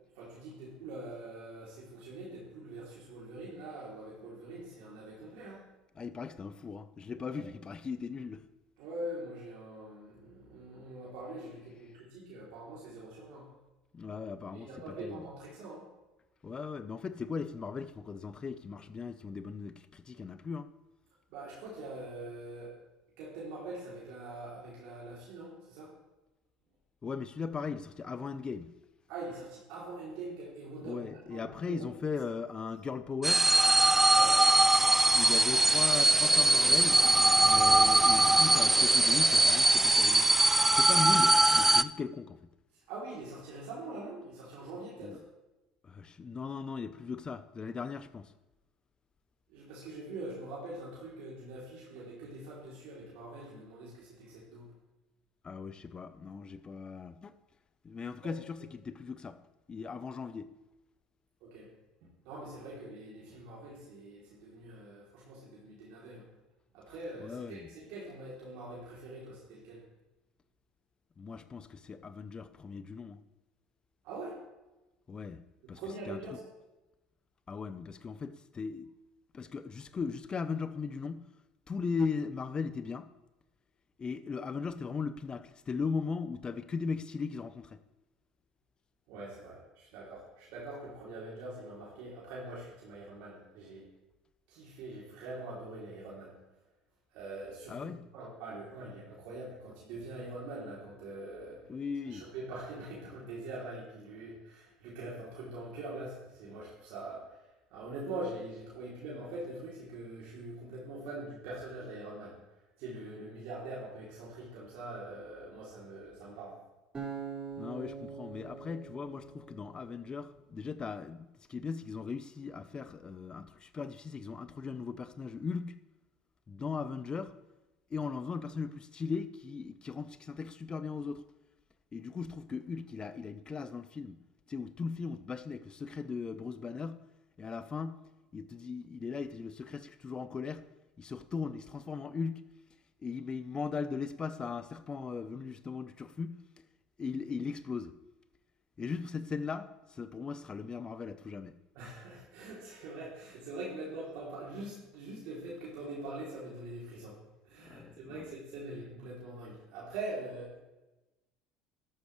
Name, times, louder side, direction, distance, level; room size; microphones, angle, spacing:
voice 1, 0.1-5.6 7.2-7.3 8.8-13.5 14.5-15.8 21.3-22.7 23.2-25.9 29.1-31.9 34.1-34.4 42.9-45.2 49.5-54.7 58.0-58.3 61.4-61.7 62.2-66.2 66.7-69.8 74.0-74.4 75.7-76.4 89.1-93.8 94.5-96.4 97.1-101.6 102.0-112.4 112.8-116.6 151.7-157.2 157.4-160.5, right 2 dB, 70° right, 3.2 m, -43 dB
voice 2, 6.0-8.5 13.9-15.2 16.4-20.7 27.0-28.7 30.8-33.5 35.1-37.1 37.4-40.3 40.8-42.5 45.0-45.2 45.8-48.3 55.4-57.3 57.8-59.4 59.7-60.5 67.2-67.7 71.2-73.2 75.1-75.4 75.7-76.4 77.5-78.9 79.3-81.3 81.7-83.1 84.0-87.8 97.7-98.0 101.7-102.3 117.6-125.8 126.5-127.3 127.9-131.2 131.9-134.2 134.5-137.0 137.4-138.0 138.3-140.6 141.0-142.5 143.0-146.6 147.0-148.0 148.8-151.6 157.6-158.2, left 5 dB, 30° left, 0.7 m, -38 dB
sound 1, 33.2-41.8, right 2 dB, 10° right, 0.4 m, -22 dB
Acoustic guitar, 116.9-120.2, right 6 dB, 30° right, 4.8 m, -43 dB
12.5 x 12.5 x 3.2 m
hypercardioid pair, 75°, 3 cm